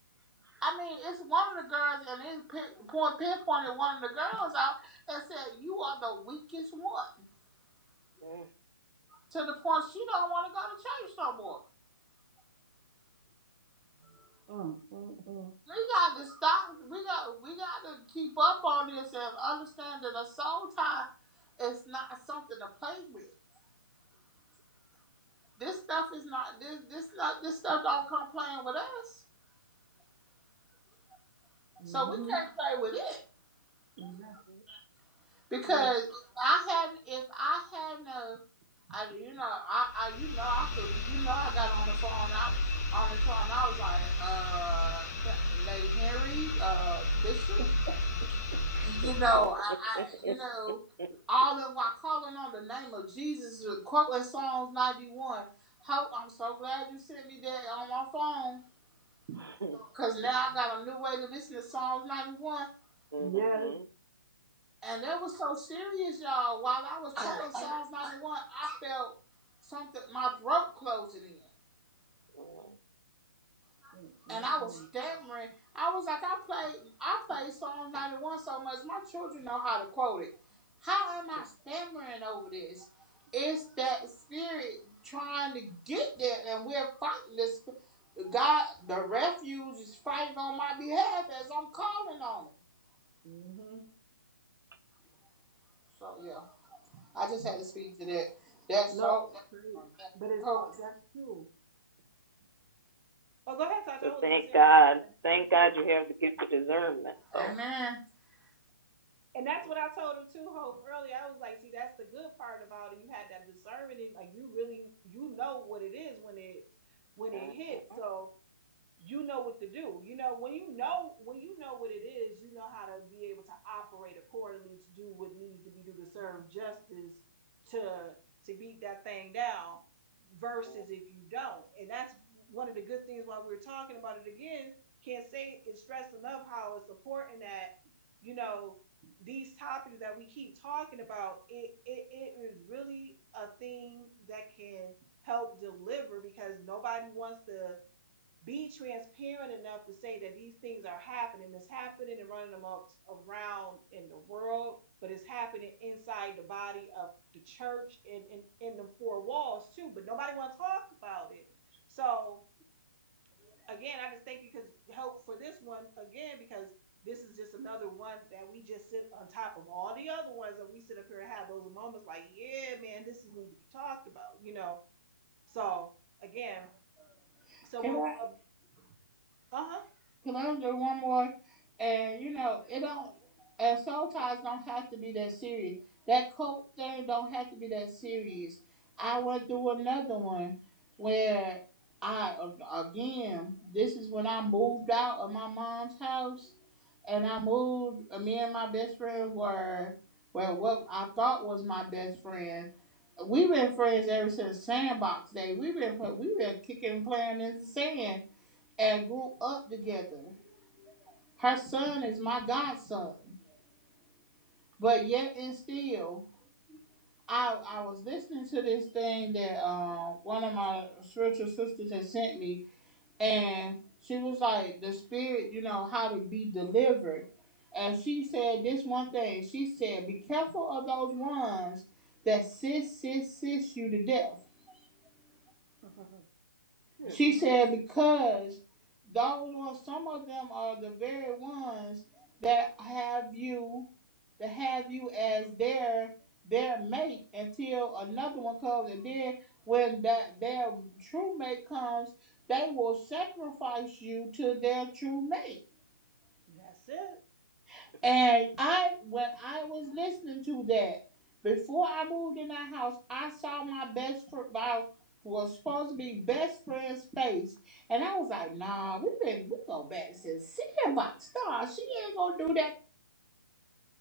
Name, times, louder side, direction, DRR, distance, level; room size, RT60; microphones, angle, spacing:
voice 1, 0.6-7.1 9.3-11.6 15.7-21.0 21.6-23.3 25.6-29.0 31.9-33.2 34.7-34.8 35.5-36.0 36.4-38.4 38.9-42.5 42.9-47.6 48.8-50.8 51.3-55.4 55.8-58.6 59.9-62.7 64.8-69.1 69.7-71.4 73.8-73.9 74.3-75.5 75.7-80.3 80.8-82.9 83.3-87.6 88.2-92.5 96.0-96.4 97.1-98.2 98.7-99.2 99.8-100.1 100.4-100.6 107.3-108.0 177.5-178.1 180.2-181.3 181.8-183.1 183.6-185.7 186.1-188.6 189.0-190.5 191.0-191.6 192.0-196.5 197.0-199.9 200.3-202.7 203.2-208.2 208.8-210.3 210.8-210.9 211.4-213.3 214.8-216.2 216.7-216.8 217.3-222.6 223.2-223.7 224.0-227.2 227.7-231.8 232.2-234.4 237.1-238.6 239.1-242.0 242.4-243.8 244.4-246.1 246.4-249.3 249.7-252.1 252.5-255.6 257.7-261.0 261.4-264.8 265.2-272.7, right 3 dB, 5° right, -3 dB, 3.4 m, -33 dB
voice 2, 14.5-15.5 31.8-32.4 34.0-34.4 35.6-35.9 38.9-39.0 47.6-48.6 49.3-49.4 59.3-59.5 63.2-63.8 73.9-74.9 93.2-93.9 96.9-97.1 98.9-99.2 99.5-99.8 100.1-101.5 103.5-104.9 105.2-105.8 109.3-116.6 117.2-118.3 119.0-127.2 127.7-128.2 128.4-129.8 130.3-134.8 135.0-137.8 138.2-144.9 145.2-147.8 148.4-161.5 161.9-162.4 163.7-166.7 167.0-174.8 175.5-175.9 176.2-176.8 177.6-178.3 179.5-179.9 235.8-236.2 237.0-237.5 256.5-257.2, right 7 dB, 35° right, 6 dB, 1.9 m, -40 dB
sound 1, 39.9-49.5, left 1 dB, 50° left, 2.0 m, -31 dB
voice 3, 48.7-49.5 50.0-50.3 51.0-51.1 59.6-59.8 63.1-63.3 72.4-72.7 104.2-107.5 117.3-117.5 237.0-237.2, right 4 dB, 85° right, 10 dB, 1.2 m, -27 dB
7.5 x 6.9 x 7.4 m, 0.33 s
figure-of-eight pair, 140°, 11 cm